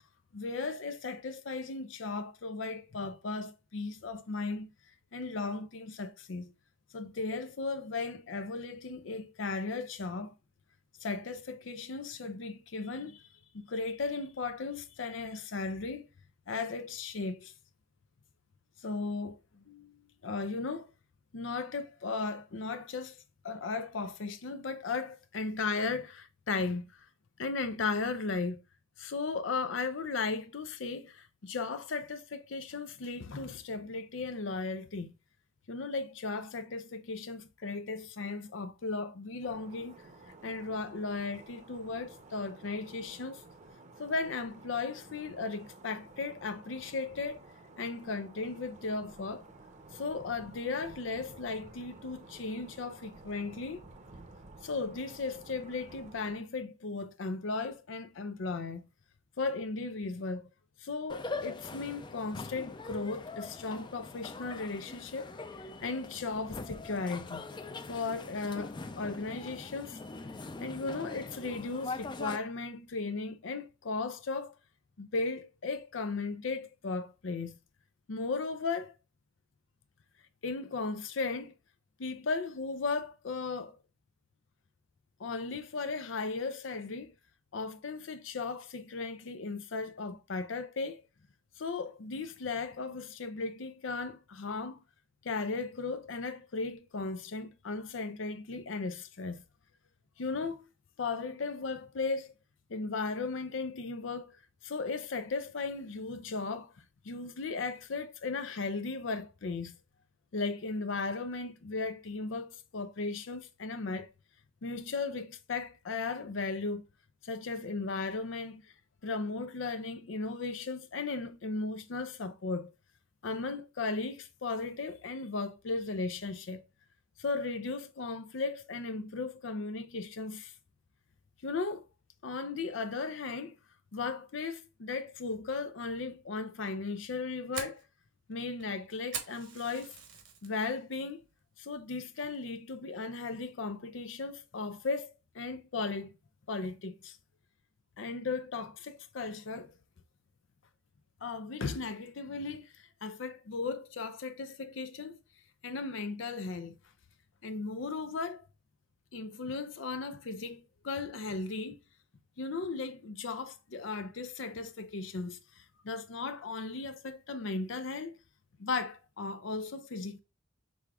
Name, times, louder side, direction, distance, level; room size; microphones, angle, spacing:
voice 1, 0.3-4.7 5.1-6.5 6.9-10.3 11.0-13.3 13.5-16.1 16.5-17.5 18.8-19.9 20.2-20.9 21.3-23.2 23.4-27.1 27.4-28.6 29.0-35.1 35.7-40.0 40.4-43.4 44.0-47.4 47.8-49.4 49.9-53.8 54.6-58.9 59.4-60.4 60.8-67.5 67.9-70.0 70.6-74.5 75.0-77.6 78.1-78.9 80.4-81.5 82.0-83.8 85.2-87.1 87.5-91.0 91.6-94.8 95.2-99.4 100.2-100.6 101.0-102.3 102.7-104.4 104.6-106.7 107.0-109.7 110.3-114.1 114.6-116.8 117.2-118.6 119.0-122.7 123.2-126.6 127.2-130.5 131.4-131.8 132.2-133.6 133.9-137.8 138.3-140.0 140.4-141.3 141.6-146.1 146.5-147.2 148.0-149.7 151.2-155.2 155.6-156.8 157.4-158.4 159.1-161.8 162.4-168.1 168.6-170.2, left 4 dB, 90° left, 0.6 m, -36 dB
sound 1, 39.4-56.4, right 2 dB, 40° right, 0.8 m, -53 dB
sound 2, 61.1-72.4, left 3 dB, 25° left, 0.4 m, -42 dB
Fire, 137.0-140.5 140.9-141.3 141.7-141.8 142.3-142.7, right 6 dB, 70° right, 1.2 m, -43 dB
6.3 x 3.4 x 2.3 m
head